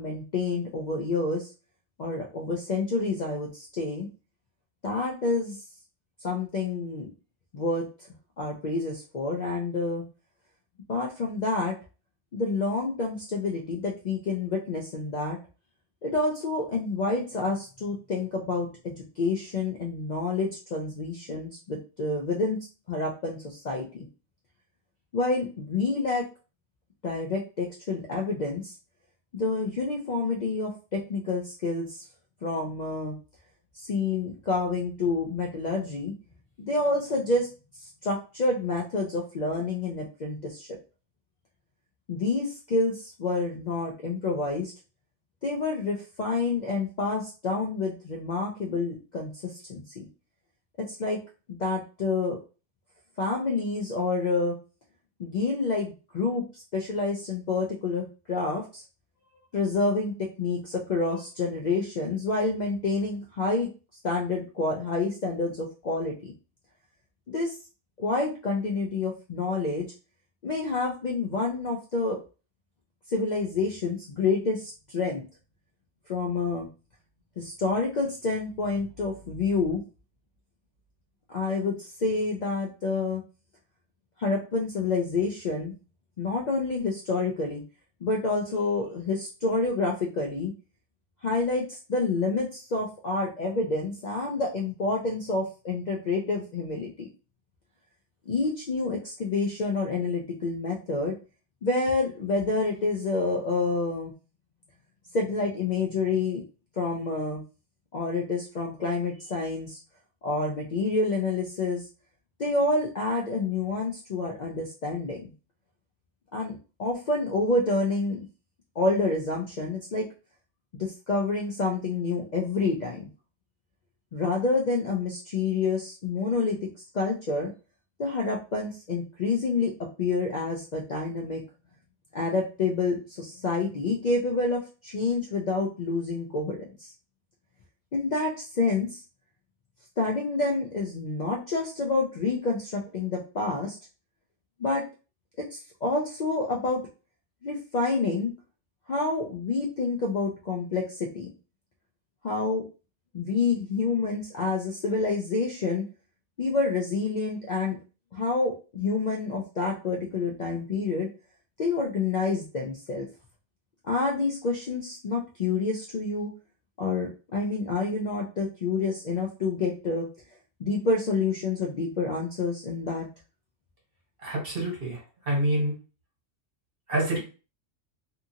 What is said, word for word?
maintained over years or over centuries, I would say, that is something worth our praises for. And uh, apart from that, the long term stability that we can witness in that, it also invites us to think about education and knowledge transmissions with, uh, within Harappan society. While we lack direct textual evidence, the uniformity of technical skills from uh, scene carving to metallurgy, they all suggest structured methods of learning and apprenticeship. These skills were not improvised, they were refined and passed down with remarkable consistency. It's like that uh, families or uh, guild like groups specialized in particular crafts, preserving techniques across generations while maintaining high standard qual- high standards of quality. This quiet continuity of knowledge may have been one of the civilization's greatest strength. From a historical standpoint of view, I would say that the Harappan civilization, not only historically but also historiographically, highlights the limits of our evidence and the importance of interpretive humility. Each new excavation or analytical method, where whether it is a, a satellite imagery from uh, or it is from climate science or material analysis, they all add a nuance to our understanding and often overturning older assumption. It's like discovering something new every time. Rather than a mysterious monolithic sculpture, the Harappans increasingly appear as a dynamic, adaptable society capable of change without losing coherence. In that sense, studying them is not just about reconstructing the past, but it's also about refining how we think about complexity, how we humans as a civilization, we were resilient, and how human of that particular time period, they organized themselves. Are these questions not curious to you? Or, I mean, are you not uh, curious enough to get uh, deeper solutions or deeper answers in that? Absolutely. I mean, as it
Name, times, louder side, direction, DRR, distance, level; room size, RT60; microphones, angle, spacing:
voice 1, 0.0-1.5 2.0-4.1 4.8-5.6 6.2-7.1 7.5-7.8 8.4-10.0 10.9-11.7 12.3-15.4 16.0-22.6 22.9-24.1 25.1-26.3 27.0-28.7 29.3-32.0 32.4-33.2 33.7-36.1 36.6-37.5 37.8-40.7 42.1-44.7 45.4-50.1 50.9-51.2 51.5-52.4 53.2-54.6 55.2-58.8 59.5-63.7 64.0-66.3 67.3-67.5 68.0-69.9 70.4-72.2 73.1-75.2 76.1-76.7 77.4-79.8 81.3-83.2 84.2-85.7 86.2-87.6 88.0-90.5 91.2-97.1 98.3-101.1 101.6-104.1 105.1-106.4 106.8-107.4 107.9-109.8 110.2-111.8 112.4-115.3 116.3-118.3 118.8-120.1 120.7-123.1 124.1-126.7 126.9-127.5 128.0-129.7 130.0-131.4 132.1-136.9 137.9-139.0 140.0-143.8 144.6-144.8 145.5-146.8 147.4-148.3 148.9-151.3 152.2-152.6 153.1-155.8 156.4-157.8 158.1-161.1 161.6-163.1 163.8-166.3 166.8-170.1 170.6-173.1, left 3 dB, 55° left, -1 dB, 0.5 m, -28 dB
voice 2, 174.2-175.7 176.9-177.2, right 1 dB, 55° right, -2 dB, 1.3 m, -27 dB
2.7 x 2.4 x 2.7 m, 0.34 s
omnidirectional pair, 1.2 m